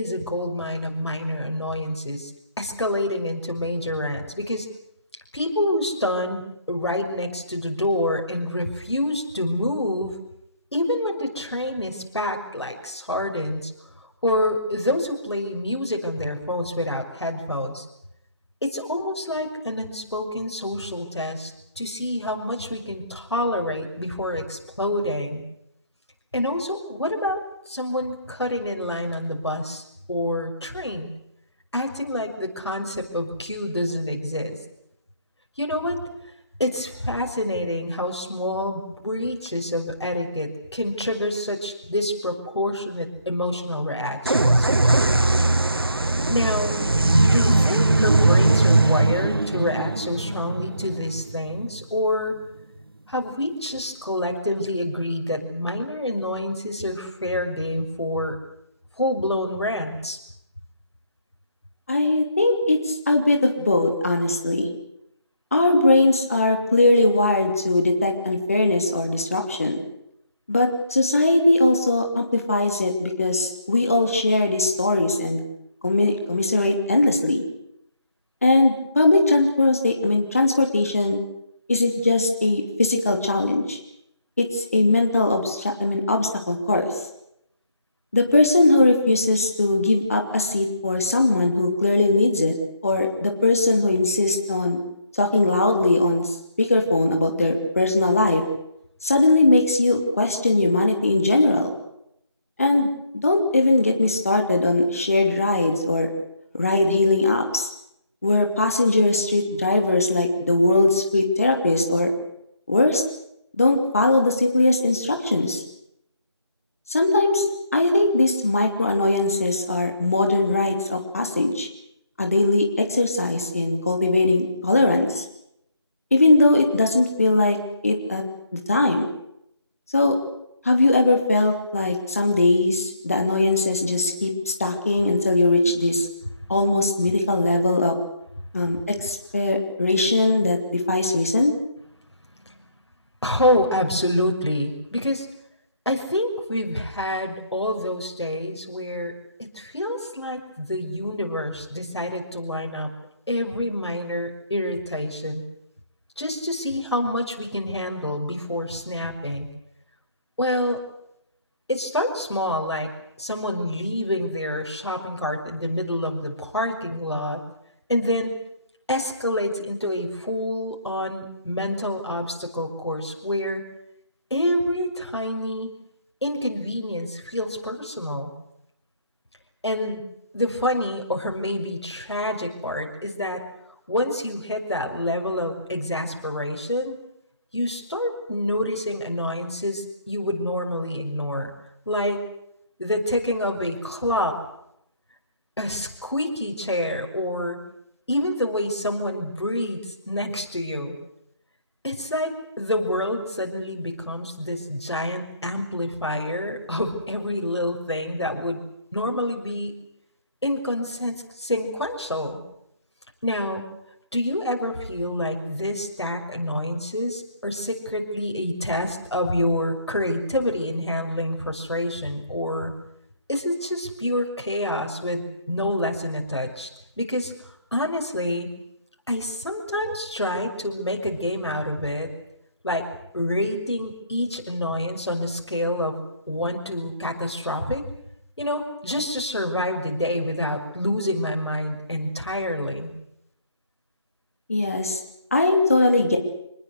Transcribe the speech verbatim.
is a gold mine of minor annoyances escalating into major rants because people who stand right next to the door and refuse to move, even when the train is packed like sardines, or those who play music on their phones without headphones. It's almost like an unspoken social test to see how much we can tolerate before exploding. And also, what about someone cutting in line on the bus or train, acting like the concept of queue doesn't exist? You know what? It's fascinating how small breaches of etiquette can trigger such disproportionate emotional reactions. Now, do you think our brains are wired to react so strongly to these things, or have we just collectively agreed that minor annoyances are fair game for full blown rants? I think it's a bit of both, honestly. Our brains are clearly wired to detect unfairness or disruption, but society also amplifies it because we all share these stories and commi- commiserate endlessly. And public transportation, I mean, transportation isn't just a physical challenge; it's a mental obstra- I mean, obstacle course. The person who refuses to give up a seat for someone who clearly needs it, or the person who insists on talking loudly on speakerphone about their personal life, suddenly makes you question humanity in general. And don't even get me started on shared rides or ride hailing apps, where passengers treat drivers like the world's free therapist, or worse, don't follow the simplest instructions. Sometimes I think these micro annoyances are modern rites of passage, a daily exercise in cultivating tolerance, even though it doesn't feel like it at the time. So, have you ever felt like some days the annoyances just keep stacking until you reach this almost mythical level of um, expiration that defies reason? Oh, absolutely. Because I think we've had all those days where it feels like the universe decided to line up every minor irritation just to see how much we can handle before snapping. Well, it starts small, like someone leaving their shopping cart in the middle of the parking lot, and then escalates into a full on mental obstacle course where every tiny inconvenience feels personal. And the funny or maybe tragic part is that once you hit that level of exasperation, you start noticing annoyances you would normally ignore, like the ticking of a clock, a squeaky chair, or even the way someone breathes next to you. It's like the world suddenly becomes this giant amplifier of every little thing that would normally be inconsequential. Now, do you ever feel like these stacked annoyances are secretly a test of your creativity in handling frustration? Or is it just pure chaos with no lesson attached? Because honestly, I sometimes try to make a game out of it, like rating each annoyance on a scale of one to catastrophic, you know, just to survive the day without losing my mind entirely. Yes, I totally get it.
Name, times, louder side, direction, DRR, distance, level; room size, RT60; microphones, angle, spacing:
voice 1, 0.0-2.3 2.6-4.7 5.3-10.1 10.7-13.7 14.2-17.8 18.6-25.4 26.3-27.4 27.7-29.8 30.1-31.1 31.7-34.6 35.6-36.0 36.6-44.7 46.3-46.8 47.2-52.4 53.1-58.4 59.0-60.2 142.4-142.6 143.2-145.3 145.8-149.1 149.4-152.9 153.3-155.4 156.2-159.5 160.4-160.8 161.7-162.9 163.2-167.4 167.9-168.3 168.9-173.6 174.3-175.7 176.2-178.3 179.6-180.0 180.3-183.4 183.9-187.0 187.5-191.5 191.9-192.3 192.8-194.4 195.6-197.6 198.1-201.0 201.8-208.6 208.9-209.8 210.4-212.4 213.2-213.7 214.1-222.7 223.3-226.7 227.0-227.3 227.7-228.5 229.1-232.1 232.6-232.8 233.1-236.0 236.3-237.8 238.4-242.9, left 1 dB, 70° left, 3 dB, 6.3 m, -27 dB
sound 1, 44.3-51.8, right 2 dB, 55° right, 1.7 m, -19 dB
voice 2, 61.9-64.7 65.5-69.8 70.5-75.4 75.8-77.4 78.4-81.2 81.7-83.8 84.4-86.8 88.1-92.6 92.8-94.8 95.2-98.4 99.0-101.7 102.6-102.9 103.1-106.1 106.5-107.7 108.2-112.1 112.7-113.0 113.6-115.6 116.9-117.5 117.7-121.7 122.2-125.3 126.1-127.6 127.8-128.2 128.5-129.1 129.9-130.2 130.6-136.1 136.5-137.9 138.5-141.5 244.5-245.0 245.3-246.2, left 2 dB, 30° left, 3 dB, 2.8 m, -20 dB
26.5 x 20.0 x 8.1 m, 0.77 s
figure-of-eight pair, 170°, 15 cm